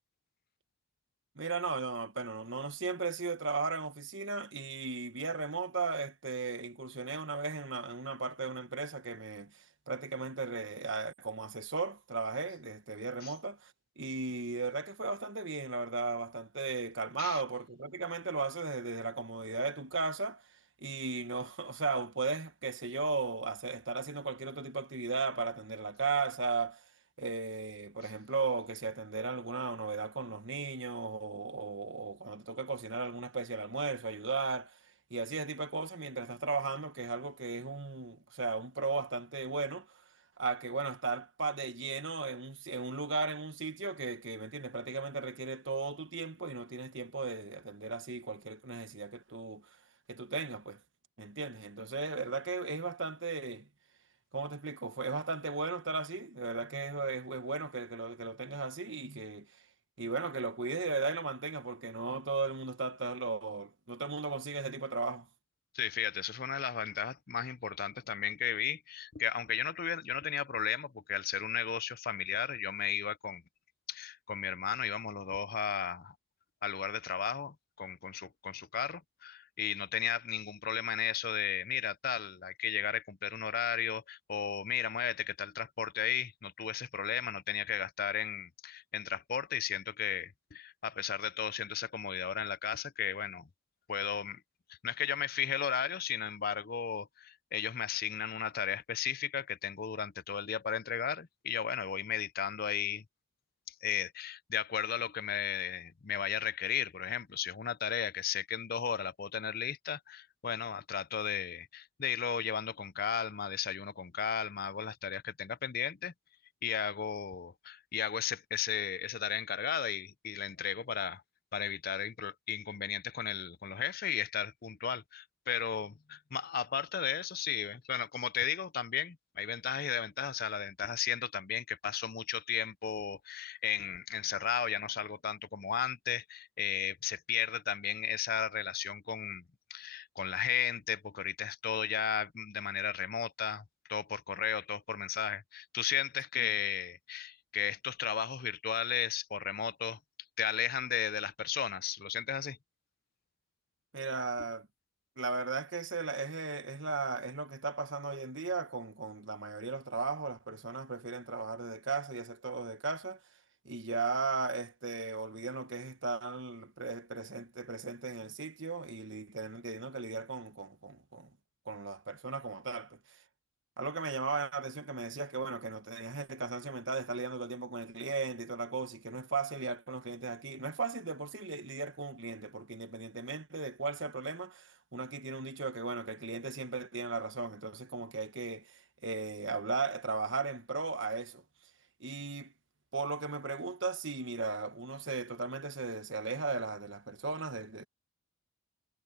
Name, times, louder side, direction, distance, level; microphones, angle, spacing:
voice 1, 1.4-9.5 9.9-13.7 14.0-20.4 20.8-26.8 27.2-34.8 35.1-39.9 40.4-49.6 50.1-50.8 51.2-53.7 54.3-59.5 60.0-65.3 146.4-146.5 153.9-154.7 155.2-163.2 163.6-171.3 171.7-173.0 173.8-191.4 192.0-192.5 192.9-197.8, right 4 dB, 60° right, 1.4 m, -36 dB
voice 2, 65.7-73.4 73.9-76.1 76.6-93.5 93.9-94.4 94.8-103.0 103.7-116.1 116.6-121.2 121.5-139.4 139.7-143.6 143.9-150.0 150.4-152.6, left 9 dB, 45° left, 0.5 m, -34 dB
head